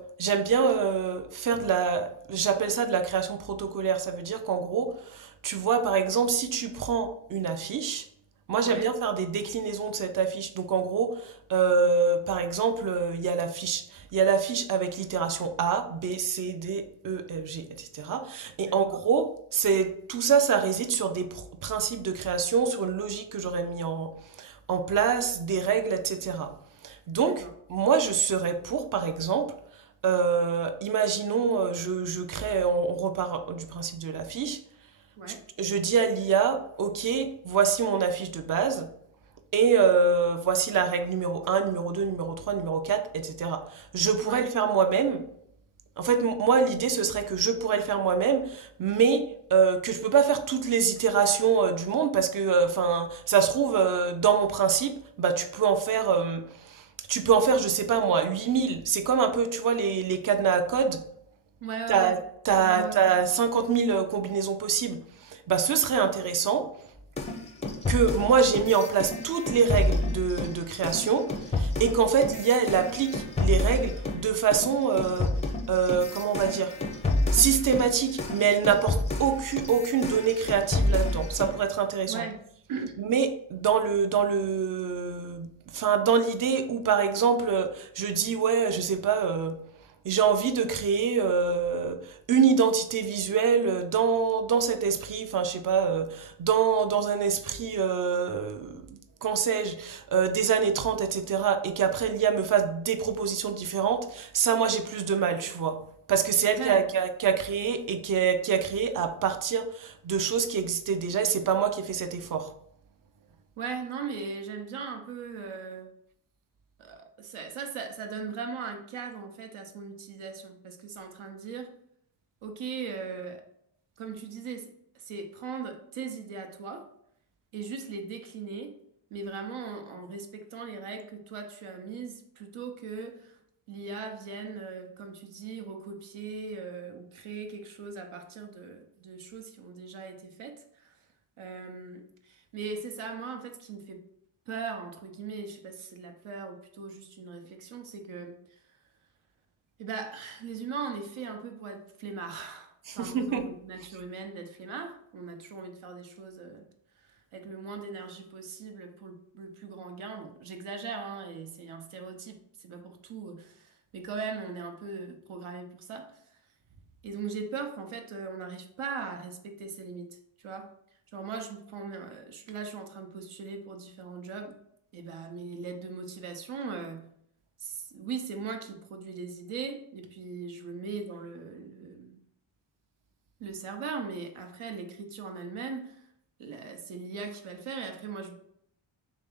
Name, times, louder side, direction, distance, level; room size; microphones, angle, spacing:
voice 1, 0.0-8.0 8.5-26.5 26.8-27.4 27.7-29.6 30.0-34.6 35.6-38.9 39.5-45.3 46.0-61.0 61.9-62.2 62.5-66.7 67.9-75.3 75.7-76.8 77.3-82.2 83.0-89.6 90.0-105.8 106.1-112.5 152.9-153.5, right 6 dB, 45° right, 0.4 m, -25 dB
voice 2, 8.6-8.9 18.6-19.0 27.2-27.5 35.2-35.5 44.2-44.4 61.6-62.2 62.6-63.0 82.1-83.0 106.6-106.9 113.6-115.9 116.8-121.8 122.4-123.4 124.0-126.9 127.5-128.8 129.1-133.4 133.7-140.9 141.4-144.1 144.5-148.6 149.8-156.7 157.0-166.1 167.0-170.2 170.4-170.7 171.1-174.6 174.9-177.1 177.6-182.2 183.4-186.0 186.4-188.3, right 5 dB, 80° right, 0.7 m, -39 dB
sound 1, 67.2-74.2 74.5-81.6, left 2 dB, 15° left, 0.4 m, -29 dB
3.4 x 2.7 x 3.5 m
cardioid pair, 85°, 49 cm